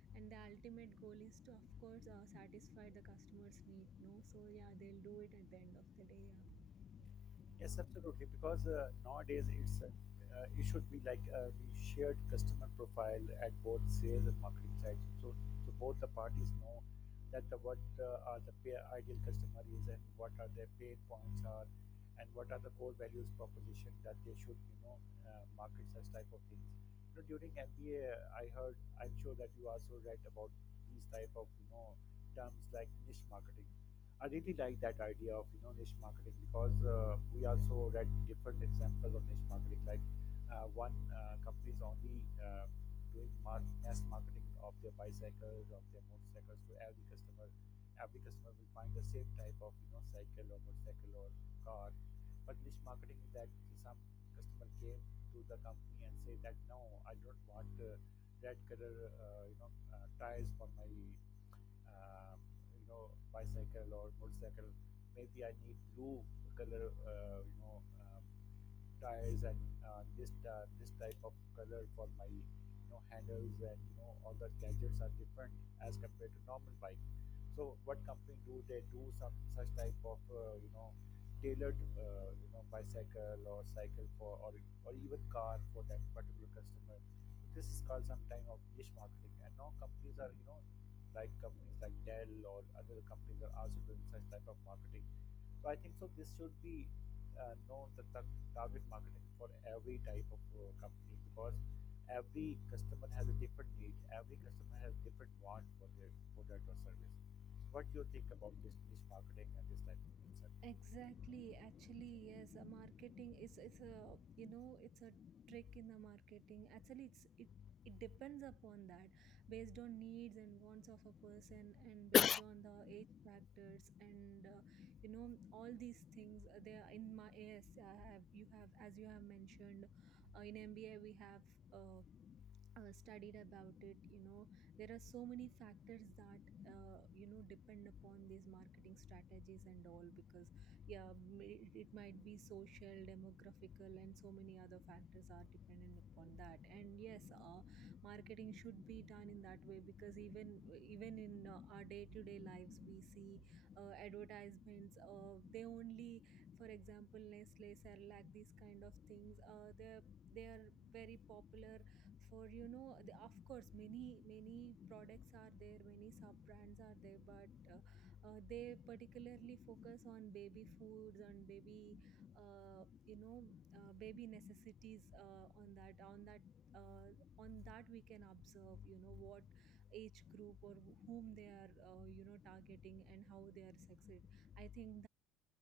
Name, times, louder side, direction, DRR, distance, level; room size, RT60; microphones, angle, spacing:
voice 1, 0.0-6.5 110.6-115.2 115.5-117.5 117.8-122.3 122.7-132.1 132.8-160.0 160.3-176.4 176.7-185.1, right 13 dB, 45° right, 1.0 m, -55 dB
voice 2, 8.4-9.8 10.4-11.5 12.0-12.5 13.0-14.3 14.8-14.9 15.8-16.8 17.6-18.4 18.7-19.0 20.8-20.9 21.4-21.6 22.8-23.2 27.3-27.4 27.8-28.7 29.3-29.4 29.6-29.8 30.1-30.5 31.1-31.3 32.4-32.5 32.7-32.8 34.3-35.4 36.5-38.2 38.7-39.2 39.9-40.0 40.5-40.9 41.8-41.9 42.4-42.6 43.5-43.6 43.9-44.0 45.0-45.1 46.8-46.9 51.7-51.9 53.4-53.5 57.8-57.9 58.4-58.5 60.2-60.4 63.3-63.4 63.9-64.1 65.4-65.5 66.0-66.2 66.7-67.4 69.0-69.5 69.9-70.0 70.5-70.6 71.0-71.1 71.7-71.8 73.3-73.7 74.6-74.7 75.8-75.9 76.5-76.6 77.6-77.7 78.5-78.8 79.8-80.6 81.4-81.7 82.0-82.3 82.7-82.8 83.2-83.9 84.2-84.4 85.3-85.6 87.9-88.0 90.2-90.3 91.2-91.3 92.1-92.6 93.6-93.7 95.6-95.8 96.7-96.8 97.4-97.8 98.6-98.7 99.7-100.2 101.4-101.5 102.1-102.5 104.1-104.2 105.5-105.6 107.7-108.0 122.1-122.4, left 8 dB, 30° left, 0.5 m, -43 dB
open air
cardioid pair, 170°, 0 cm